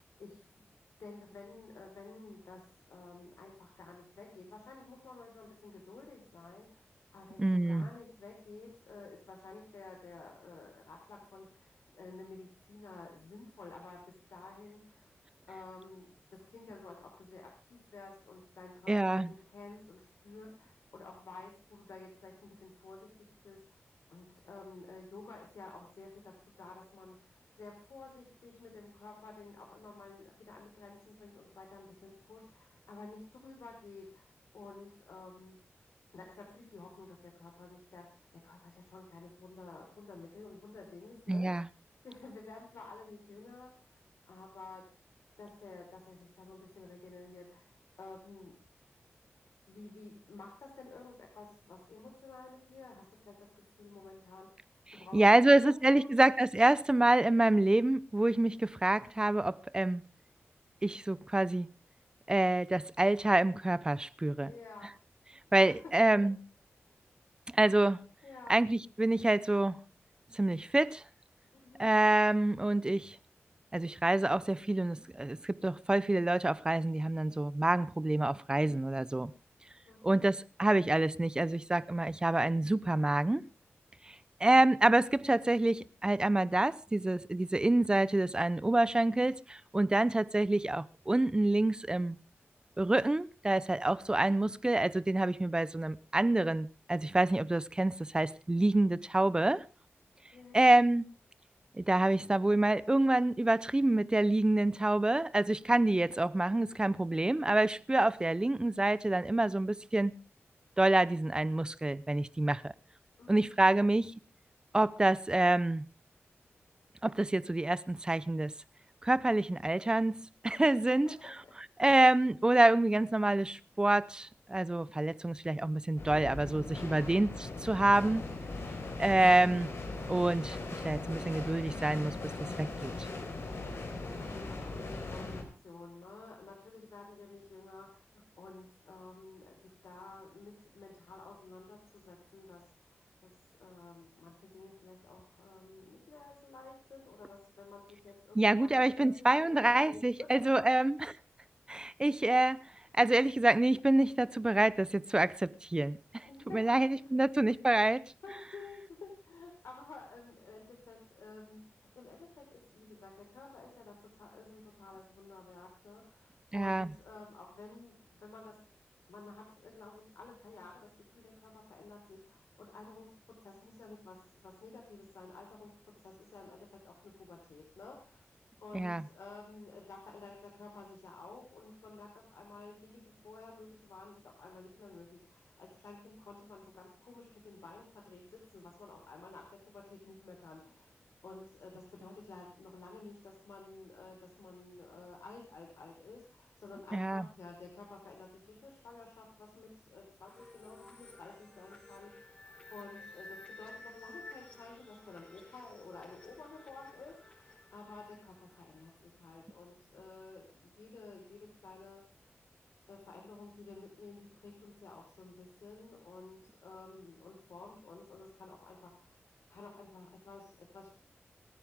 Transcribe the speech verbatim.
ich denke, wenn, äh, wenn das ähm, einfach gar nicht weggeht, wahrscheinlich muss man manchmal ein bisschen geduldig sein, aber wenn so gar Mhm. nichts weggeht, äh, ist wahrscheinlich der, der äh, Ratschlag von äh, einem Mediziner sinnvoll, aber bis dahin, ähm, das klingt ja so, als ob du sehr aktiv wärst und deinen Körper sehr Ja. gut kennst und spürst und auch weißt, wo du da jetzt vielleicht ein bisschen vorsichtig bist. Und ähm, äh, Yoga ist ja auch sehr viel dazu da, dass man sehr vorsichtig mit dem Körper, den auch immer mal wieder an die Grenzen bringt und so weiter, ein bisschen pusht, aber nicht drüber geht. Und ähm, da ist natürlich die Hoffnung, dass der Körper nicht, der, der Körper ist ja schon ein kleines Wunder, Wundermittel und Wunderdings, ne? Ja. Wir werden zwar alle nicht jünger, aber dass er, dass er sich da so ein bisschen regeneriert. Ähm, wie, wie macht das denn irgendetwas was emotional mit dir? Hast du vielleicht das Gefühl momentan, du brauchst Ja, also es ist ehrlich Unterstützung? gesagt das erste Mal in meinem Leben, wo ich mich gefragt habe, ob, ähm, ich so quasi, äh, das Alter im Körper spüre. Ja, Weil, ähm also, ja. eigentlich bin ich halt so ziemlich fit, Mhm. ähm, und ich also, ich reise auch sehr viel und es äh, es gibt auch voll viele Leute auf Reisen, die haben dann so Magenprobleme auf Reisen oder so. Und Mhm. das habe ich alles nicht. Also, ich sage immer, ich habe einen super Magen. Ähm, aber es gibt tatsächlich halt einmal das, dieses diese Innenseite des einen Oberschenkels und dann tatsächlich auch unten links im Rücken, da ist halt auch so ein Muskel, also den habe ich mir bei so 'nem anderen also ich weiß nicht, ob du das kennst, das heißt liegende Taube. Ja. Ähm, da habe ich's da wohl mal irgendwann übertrieben mit der liegenden Taube. Also, ich kann die jetzt auch machen, ist kein Problem, aber ich spüre auf der linken Seite dann immer so 'n bisschen doller diesen einen Muskel, wenn ich die mache. Und ich Mhm. frage mich, ob das ähm, ob das jetzt so die ersten Zeichen des körperlichen Alterns sind, ähm, oder irgendwie ganz normales Sport also, Verletzung ist vielleicht auch 'n bisschen doll, aber so sich überdehnt zu haben, ähm, und ich da jetzt 'n bisschen geduldig sein muss, bis das weggeht. Ja, Kombination, ne? Natürlich werden wir nicht jünger und ähm, sich da mit mental auseinanderzusetzen, dass, dass ähm, manche Dinge vielleicht auch ähm, nicht mehr so leicht sind oder dass, wenn man sich jetzt Ja irgendwie gut, aber ich bin verletzt. zweiunddreißig, also, ähm, ich, äh also, ehrlich gesagt, ne, ich bin nicht dazu bereit, das jetzt zu akzeptieren. Tut mir leid, ich bin dazu nicht bereit. Verstehe ich. Aber im Endeffekt, ähm, im Endeffekt ist, wie gesagt, der Körper ist ja das total, ist ein totales Wunderwerk, ne? Und Ja. ähm, auch wenn, wenn man das, man hat, glaube ich, alle paar Jahre das Gefühl, der Körper verändert sich. Und Alterungsprozess muss ja nicht was, was Negatives sein. Alterungsprozess ist ja im Endeffekt auch eine Pubertät, ne? Und Ja. ähm, da verändert der Körper sich ja auch und man merkt auf einmal, Dinge, die vorher möglich waren, sind auf einmal nicht mehr möglich. Als Kleinkind konnte man so ganz komisch mit den Beinen verdreht sitzen, was man auf einmal nach der Pubertät nicht mehr kann. Und äh, das bedeutet ja noch lange nicht, dass man, äh, dass man äh, alt, alt, alt ist, sondern einfach, Ja. ja, der Körper verändert sich durch eine Schwangerschaft, was mit äh, zwanzig genauso wie mit dreißig sein kann. Und äh, das bedeutet noch lange kein Zeichen, dass man ein Opa oder eine Oma geworden ist, aber der Körper verändert sich halt. Und äh, jede, jede kleine äh, Veränderung, die wir mitnehmen, die prägt uns ja auch so ein bisschen und, ähm, und formt uns. Und es kann auch einfach, kann auch einfach etwas, etwas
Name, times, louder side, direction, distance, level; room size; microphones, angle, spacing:
voice 1, 0.2-0.6 1.0-6.8 7.1-15.1 15.5-23.6 24.1-34.2 34.5-35.6 36.1-38.1 38.3-41.5 42.0-44.9 45.4-47.7 48.0-48.5 49.7-56.1 64.4-64.9 65.6-66.3 68.2-68.6 71.5-72.0 79.8-80.3 100.3-100.6 113.2-113.5 120.9-121.5 126.8-127.1 133.8-143.3 143.6-150.3 156.2-157.1 158.2-168.6 169.1-190.9 191.2-212.3 212.9-219.1 219.5-220.9, left 3 dB, 85° left, 4.6 m, -52 dB
voice 2, 7.4-7.9 18.9-19.3 41.3-41.7 55.1-60.0 60.8-61.7 62.3-64.5 65.5-66.4 67.5-68.0 68.5-69.8 70.3-71.0 71.8-73.2 73.7-79.3 80.0-83.4 84.1-84.2 84.4-92.2 92.8-99.6 100.5-101.1 101.7-110.2 110.8-112.7 113.3-114.1 114.7-115.9 117.0-118.5 119.0-121.1 121.8-127.3 127.6-128.3 129.0-129.7 130.1-130.6 130.8-132.2 132.6-133.1 148.3-151.2 151.7-152.6 153.0-156.3 156.5-158.0 166.5-166.9 178.7-179.0 196.9-197.3, right 2 dB, 20° right, 0.7 m, -27 dB
sound 1, 126.0-135.4, left 2 dB, 60° left, 4.8 m, -40 dB
sound 2, 200.3-208.9, left 3 dB, 25° left, 4.9 m, -54 dB
28.5 x 9.7 x 3.6 m
wide cardioid pair, 140°, 5 cm